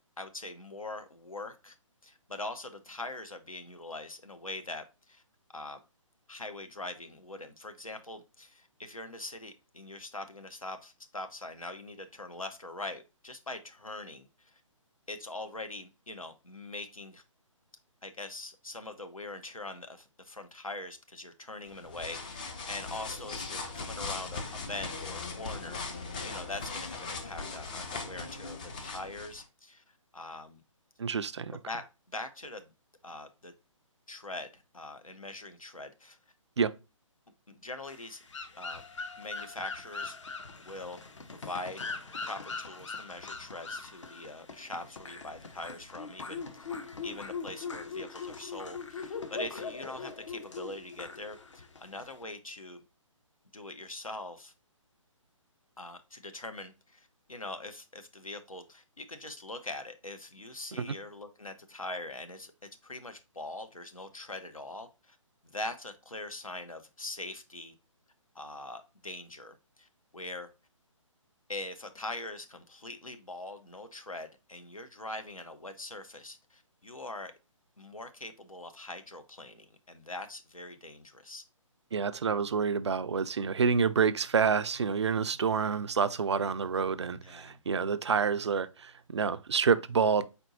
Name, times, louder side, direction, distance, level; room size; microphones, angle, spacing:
voice 1, 0.2-1.7 2.0-5.2 5.5-5.8 6.3-14.6 15.1-17.2 18.0-29.8 30.1-30.6 31.7-31.8 32.1-32.7 33.0-33.5 34.1-36.2 37.5-38.2 38.6-38.8 39.2-40.2 40.6-41.0 41.3-41.8 42.2-52.8 53.5-54.5 55.8-62.5 62.8-65.2 65.4-67.7 68.3-69.9 70.1-70.5 71.5-77.3 77.8-81.4 87.2-87.6, left 2 dB, 90° left, 0.8 m, -42 dB
sound 1, 21.7-29.4, left 4 dB, 15° left, 0.4 m, -39 dB
voice 2, 31.0-31.6 36.6-36.7 60.8-61.0 81.9-90.3, right 6 dB, 55° right, 0.4 m, -28 dB
sound 2, 37.9-52.2, left 4 dB, 60° left, 0.9 m, -41 dB
4.3 x 4.0 x 2.5 m
figure-of-eight pair, 140°, 17 cm